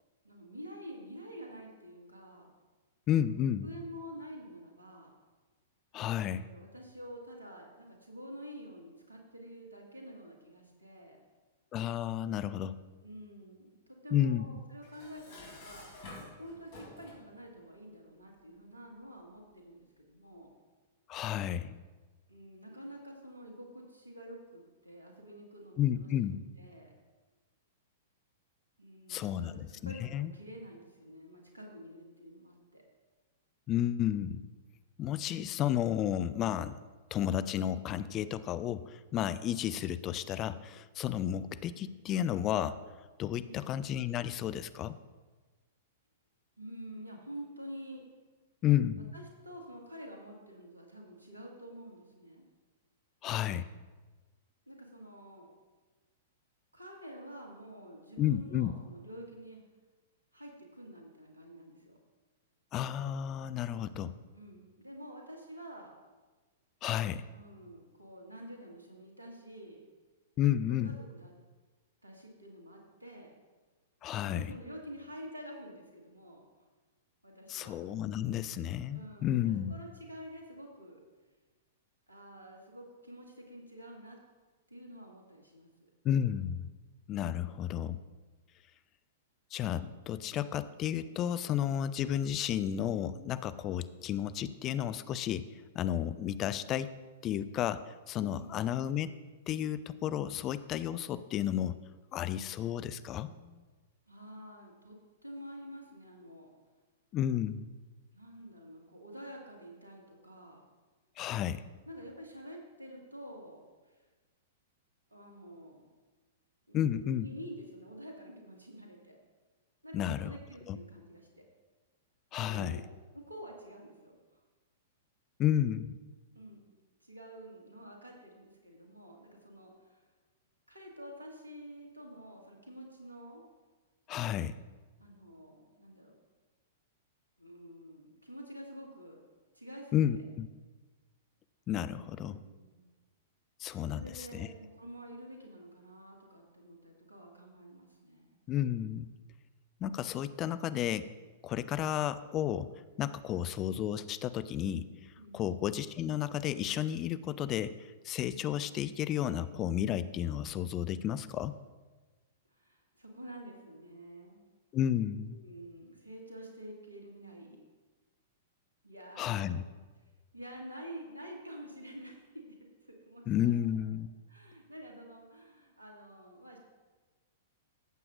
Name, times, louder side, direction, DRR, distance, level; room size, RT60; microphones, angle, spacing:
voice 1, 0.2-2.5 3.2-5.1 6.5-11.2 13.0-15.9 16.4-20.5 22.3-26.1 26.6-26.9 28.8-32.8 43.4-43.8 46.6-48.1 49.1-52.4 54.7-55.5 56.7-59.6 60.3-62.0 64.3-65.9 67.3-69.8 70.7-71.3 72.0-73.3 74.3-76.4 77.2-77.7 78.9-81.0 82.1-84.2 84.7-85.7 87.3-87.8 98.2-98.6 104.1-106.5 108.1-110.6 111.9-114.0 115.1-115.9 116.7-119.2 119.8-121.4 122.4-122.9 123.1-124.4 126.3-126.7 127.0-130.1 130.7-133.4 135.0-136.2 137.4-139.2 139.5-140.1 142.2-143.0 143.9-148.4 155.2-155.6 162.5-164.4 165.2-167.6 168.8-169.5 170.0-172.6 172.9-173.8 174.3-176.6, equal, 85° right, 0 dB, 1.9 m, -48 dB
voice 2, 3.1-3.7 5.9-6.5 11.7-12.8 14.1-14.5 21.1-21.8 25.8-26.4 29.1-30.3 33.7-34.4 35.0-36.8 37.1-42.8 43.2-45.0 48.6-49.1 53.2-53.6 58.2-58.7 62.7-64.1 66.8-67.3 70.4-70.9 74.0-74.5 77.5-79.7 86.0-86.6 87.1-88.0 89.5-95.5 95.7-96.9 97.2-99.1 99.5-101.8 102.1-103.6 107.1-107.7 111.2-111.6 116.7-117.3 119.9-120.3 120.7-120.8 122.3-122.8 125.4-126.0 134.1-134.6 139.9-140.5 141.7-142.4 143.6-144.5 148.5-149.1 149.8-151.1 151.4-152.7 153.0-161.5 164.7-165.4 169.2-169.6 173.3-174.1, left 10 dB, 30° left, 14 dB, 0.3 m, -32 dB
Dishes pots and pans, 14.8-17.3, left 2 dB, 45° left, 3.3 m, -50 dB
14.5 x 7.6 x 2.5 m, 1.3 s
figure-of-eight pair, 105°, 0 cm